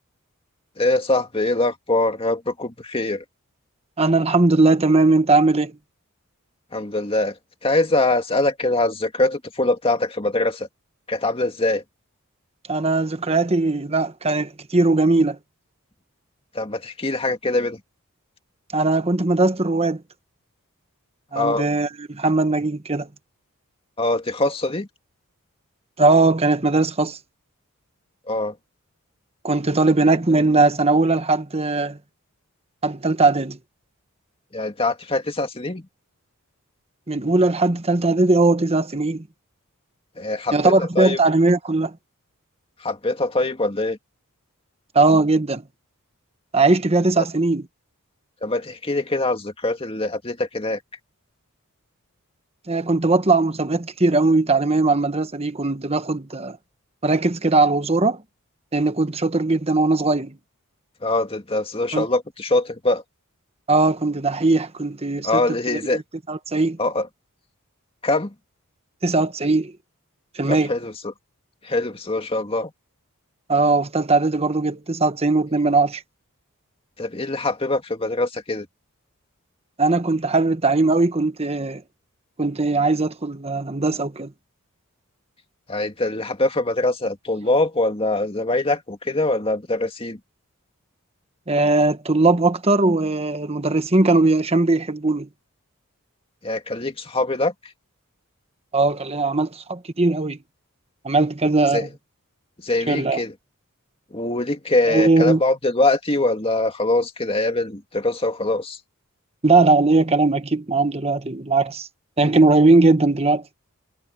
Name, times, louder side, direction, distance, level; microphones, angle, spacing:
voice 1, 0.8-3.2 6.7-7.4 7.6-10.7 11.1-11.8 16.5-17.8 21.4-21.7 24.0-24.9 28.3-28.5 34.5-35.8 40.2-41.2 42.8-44.0 47.2-47.3 48.4-50.8 61.0-63.0 65.2-66.0 66.8-67.1 68.0-68.3 70.5-71.1 71.6-72.7 77.0-78.7 85.7-90.2 96.4-97.5 101.7-101.9 102.6-103.3 104.1-108.8, left 2 dB, 25° left, 2.1 m, -23 dB
voice 2, 4.0-5.7 12.7-15.4 18.7-20.0 21.3-23.1 26.0-27.2 29.4-32.0 32.8-33.6 37.1-39.3 40.5-41.9 44.9-45.6 46.5-47.7 52.7-56.6 57.0-58.2 58.7-60.3 61.9-62.1 63.7-65.4 65.7-66.0 66.3-66.8 69.0-69.7 70.3-70.7 73.5-76.0 79.8-81.8 82.4-84.3 91.5-95.3 98.7-100.4 101.0-101.9 102.9-103.2 104.9-105.4 109.4-111.9 112.2-113.4, right 3 dB, 30° right, 1.3 m, -19 dB
head